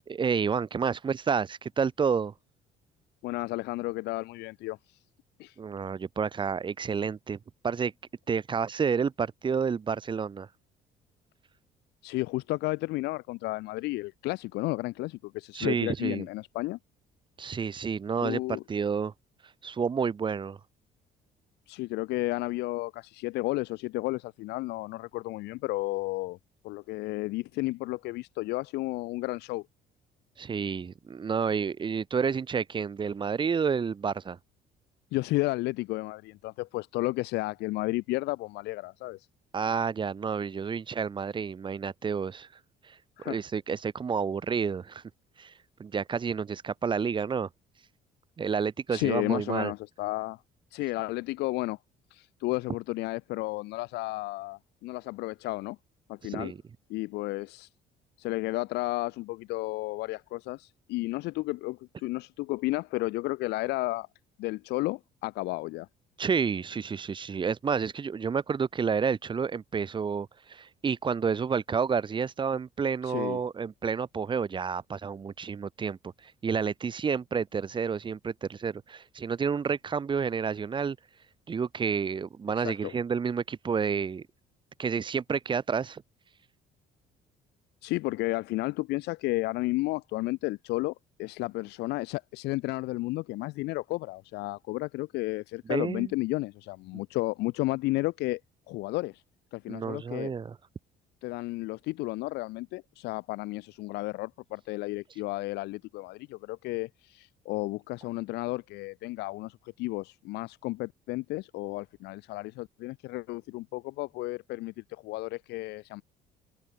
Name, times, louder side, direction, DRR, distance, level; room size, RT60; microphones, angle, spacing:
voice 1, 0.1-2.3 5.6-7.4 7.6-7.9 8.3-10.5 15.5-16.2 17.4-19.1 19.6-20.6 30.4-34.4 39.5-42.5 42.8-43.0 43.2-45.0 45.4-45.5 45.8-47.5 48.4-49.7 56.2-56.6 66.2-81.0 81.5-84.2 84.8-86.0 95.7-96.1 99.7-100.6, right 6 dB, 30° right, 0.9 m, -30 dB
voice 2, 3.2-5.0 5.4-5.5 12.0-16.8 18.2-18.6 21.7-26.4 26.6-29.6 35.1-39.3 43.2-43.4 48.9-50.4 50.7-51.8 52.1-55.8 56.1-56.5 56.9-57.7 58.2-64.1 64.4-65.9 73.0-73.4 82.6-82.9 87.8-90.9 91.2-98.4 98.7-99.2 99.5-100.3 101.2-116.0, left 20 dB, 85° left, 0.9 m, -32 dB
open air
cardioid pair, 110°, 17 cm